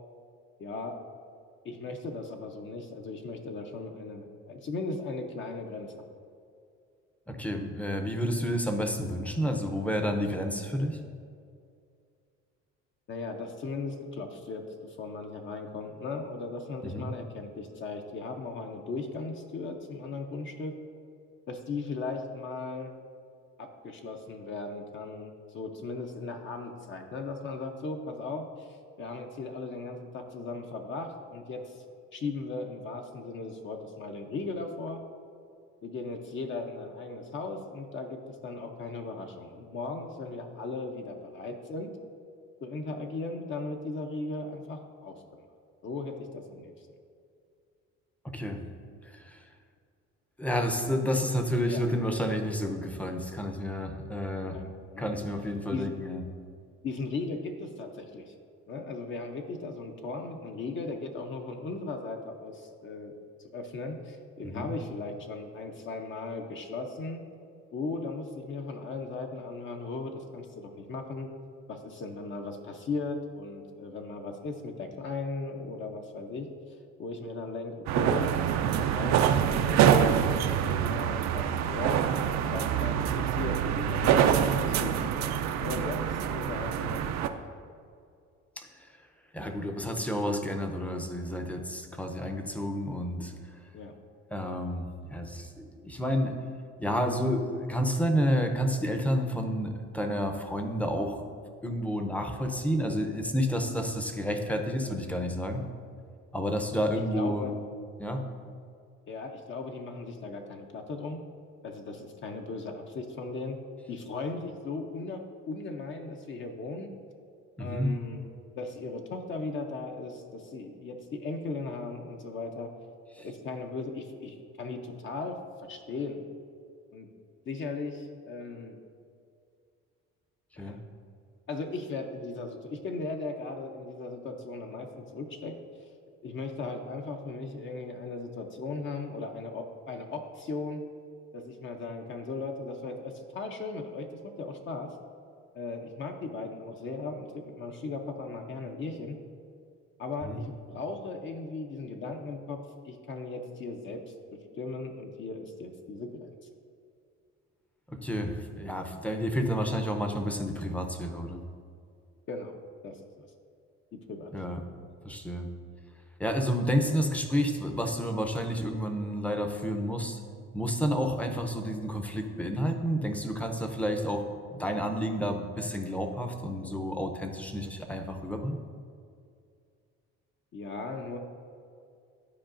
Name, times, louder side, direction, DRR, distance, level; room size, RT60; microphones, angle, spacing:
voice 1, 0.6-0.9 1.6-6.0 13.1-20.7 21.5-22.9 23.6-31.8 32.1-35.0 35.8-41.9 42.6-45.4 45.8-46.9 51.6-51.9 54.4-55.1 55.7-55.9 56.8-58.3 58.7-63.1 63.4-67.2 67.7-71.3 71.7-76.5 77.0-78.3 78.6-80.2 80.6-82.0 82.4-85.2 85.6-87.5 93.7-93.9 107.1-107.5 109.1-111.2 111.6-113.6 113.9-116.9 117.6-118.2 118.6-122.7 123.2-125.4 125.6-126.2 126.9-127.1 127.5-128.8 130.6-130.8 131.5-134.9 135.1-135.5 136.2-140.8 141.3-145.0 145.5-149.2 150.0-154.1 154.6-156.3 162.3-162.5 162.8-163.3 164.1-164.4 180.5-181.2, left 3 dB, 40° left, 4 dB, 0.6 m, -37 dB
voice 2, 7.3-11.0 16.8-17.1 48.2-48.6 49.0-49.4 50.4-54.6 55.0-56.2 64.4-64.8 88.6-88.9 89.3-93.3 94.3-96.4 96.8-101.2 101.6-105.6 106.3-107.5 108.0-108.2 117.6-117.9 123.2-123.3 130.6-130.8 150.2-150.4 157.9-161.4 164.3-164.6 165.0-165.5 166.2-170.2 170.5-174.2 174.5-178.6, equal, 5° left, 4 dB, 0.6 m, -30 dB
sound 1, 77.9-87.3, right 8 dB, 65° right, 0.5 m, -26 dB
11.5 x 4.6 x 2.5 m, 2.3 s
cardioid pair, 120°, 29 cm